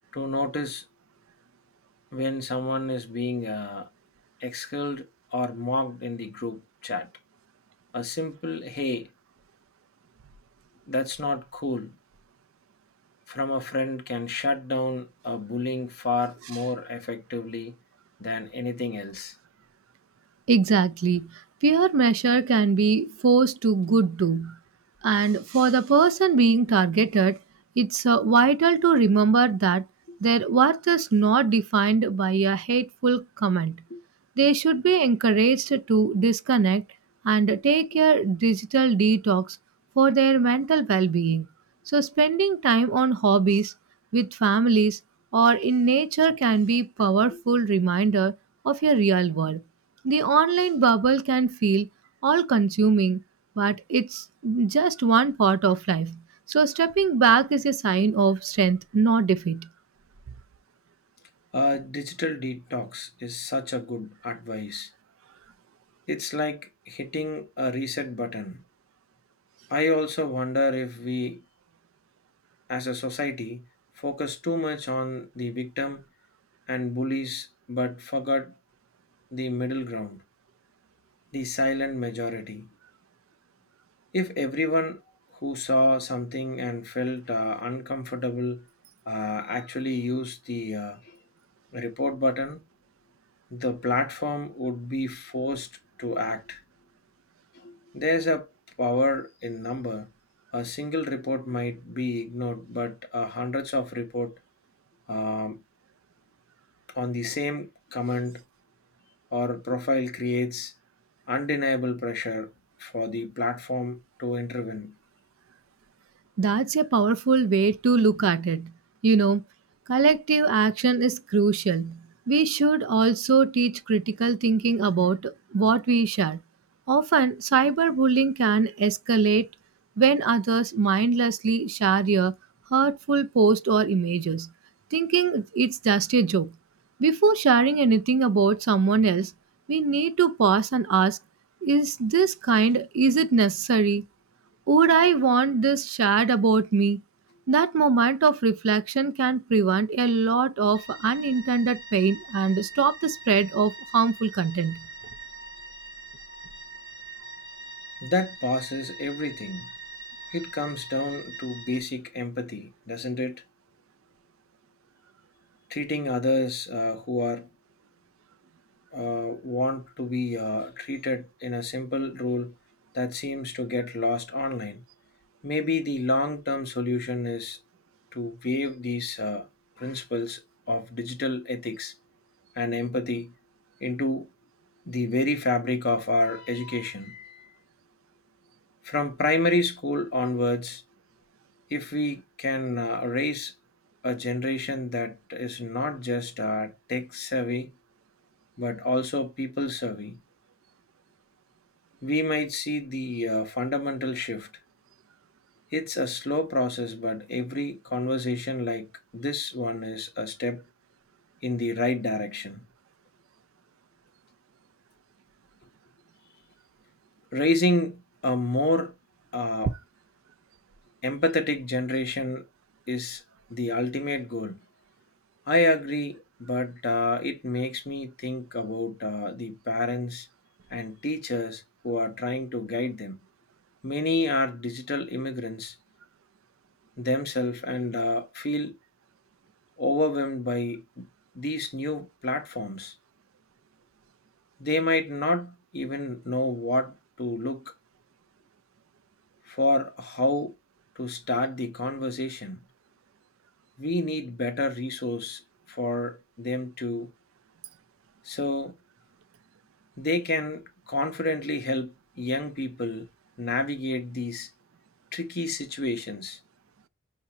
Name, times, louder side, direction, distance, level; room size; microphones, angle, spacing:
voice 1, 0.1-0.8 2.1-3.9 4.4-5.1 5.3-7.1 7.9-9.1 10.9-12.0 13.3-17.7 18.2-19.3 61.5-64.9 66.1-68.6 69.7-71.4 72.7-73.6 74.0-76.0 76.7-78.5 79.3-80.2 81.3-82.7 84.1-85.0 85.4-88.6 89.1-91.2 91.7-92.6 93.5-95.7 96.0-96.6 97.5-98.5 98.8-100.1 100.5-104.3 105.1-105.6 106.9-108.4 109.3-110.7 111.3-112.5 112.8-114.9 158.0-159.7 160.3-163.4 165.7-167.5 168.9-172.5 172.9-174.8 175.4-177.6 178.1-179.5 179.8-180.4 180.7-181.9 182.6-183.3 183.8-184.3 184.9-187.5 188.8-190.8 191.7-193.5 194.0-197.7 198.6-200.2 202.0-204.5 205.7-210.6 211.4-212.6 217.3-218.9 219.3-219.7 221.0-222.4 222.9-223.2 223.5-224.6 225.5-230.3 230.7-233.2 233.8-235.7 237.0-238.7 239.8-241.1 241.3-242.9 244.6-247.6 249.5-250.5 251.0-252.6 253.8-255.4 255.7-257.1 258.3-258.7 260.0-263.1 263.4-264.5 265.1-266.4, left 2 dB, 50° left, 0.9 m, -28 dB
voice 2, 20.5-21.3 21.6-24.5 25.0-27.4 27.8-29.8 30.2-33.8 34.4-36.8 37.2-39.4 40.0-41.5 41.9-43.7 44.1-45.0 45.3-48.3 48.6-49.6 50.0-51.9 52.2-53.2 53.6-56.2 56.5-59.7 116.4-118.7 119.0-119.4 119.9-122.0 122.3-126.4 126.9-129.5 130.0-132.3 132.7-134.5 134.9-136.5 137.0-139.3 139.7-141.2 141.6-144.0 144.7-147.0 147.5-154.8, right 5 dB, 70° right, 0.4 m, -21 dB
sound 1, 150.7-161.8, right 3 dB, 20° right, 1.3 m, -42 dB
5.8 x 2.8 x 2.7 m
head